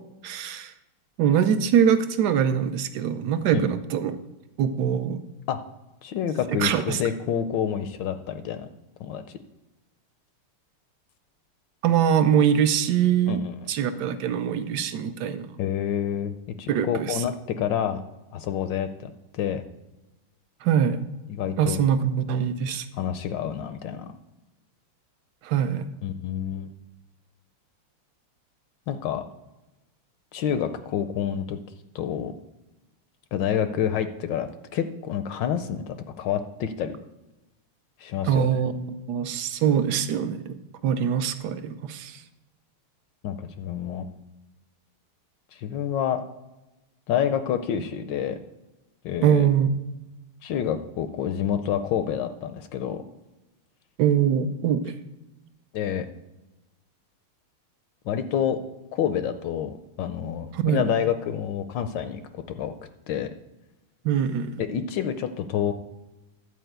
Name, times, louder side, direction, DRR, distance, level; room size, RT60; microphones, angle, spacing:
voice 1, 0.2-0.7 1.2-4.2 4.6-5.2 6.6-7.0 11.8-13.4 13.7-15.5 16.7-17.2 20.6-21.0 21.6-22.8 25.4-25.9 38.2-40.6 40.8-42.2 49.2-49.7 54.0-54.9 60.5-60.8 64.0-64.6, right 8 dB, 70° right, 10 dB, 1.0 m, -23 dB
voice 2, 6.0-8.7 9.0-9.2 13.3-13.5 15.6-18.0 18.3-19.6 21.3-21.8 22.9-24.1 26.0-26.7 28.9-29.2 30.3-31.6 31.9-32.3 33.3-37.0 38.0-38.5 43.2-44.1 45.5-46.2 47.1-48.4 49.0-49.5 50.4-53.0 55.7-56.1 58.1-58.6 58.9-62.7 63.1-63.3 64.6-65.7, left 9 dB, 75° left, 10 dB, 1.1 m, -28 dB
11.5 x 4.8 x 7.8 m, 1.0 s
omnidirectional pair, 2.3 m